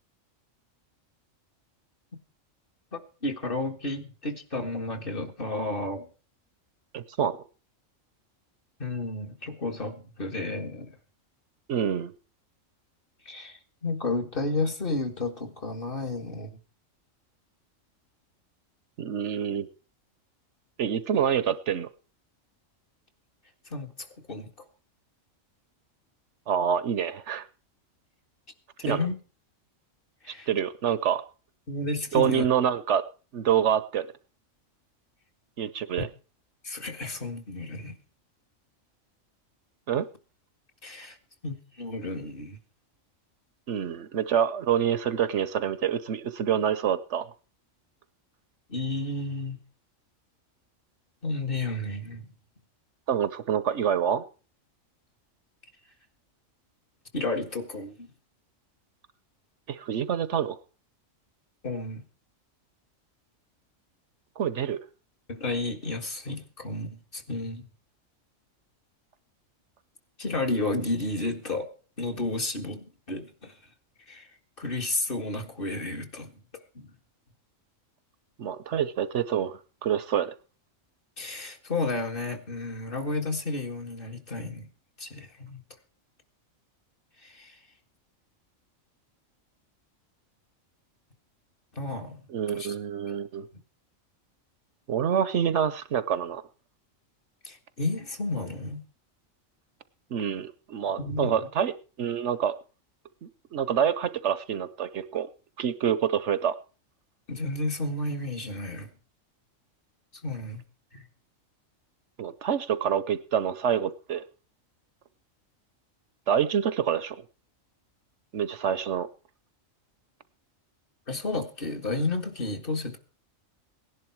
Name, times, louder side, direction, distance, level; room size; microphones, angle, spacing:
voice 1, 2.9-6.1 8.8-11.0 13.3-16.5 23.7-23.9 24.3-24.5 28.8-29.2 30.2-30.5 31.7-32.4 36.6-38.0 40.8-41.2 41.4-42.6 48.7-49.6 51.2-52.3 57.1-58.1 61.6-62.0 65.3-67.7 70.2-71.7 72.0-73.6 74.1-74.3 74.6-76.3 76.8-76.9 81.2-84.7 85.0-85.6 87.2-87.6 91.7-92.7 93.1-93.2 97.4-98.8 101.0-101.5 107.3-108.9 110.2-110.6 110.9-111.0 121.1-123.0, left 2 dB, 40° left, 2.0 m, -32 dB
voice 2, 6.9-7.4 11.7-12.1 19.0-19.7 20.8-21.9 26.5-27.5 28.8-29.0 30.5-31.2 32.1-33.0 33.3-34.1 35.6-36.1 39.9-40.1 43.7-47.3 53.1-54.2 59.7-60.6 64.4-64.8 78.4-80.3 92.3-93.5 94.9-96.4 100.1-101.7 102.0-102.5 103.2-105.3 105.6-106.5 112.2-114.2 116.3-117.2 118.3-119.1, right 8 dB, 65° right, 1.1 m, -27 dB
17.5 x 11.0 x 4.6 m
omnidirectional pair, 1.4 m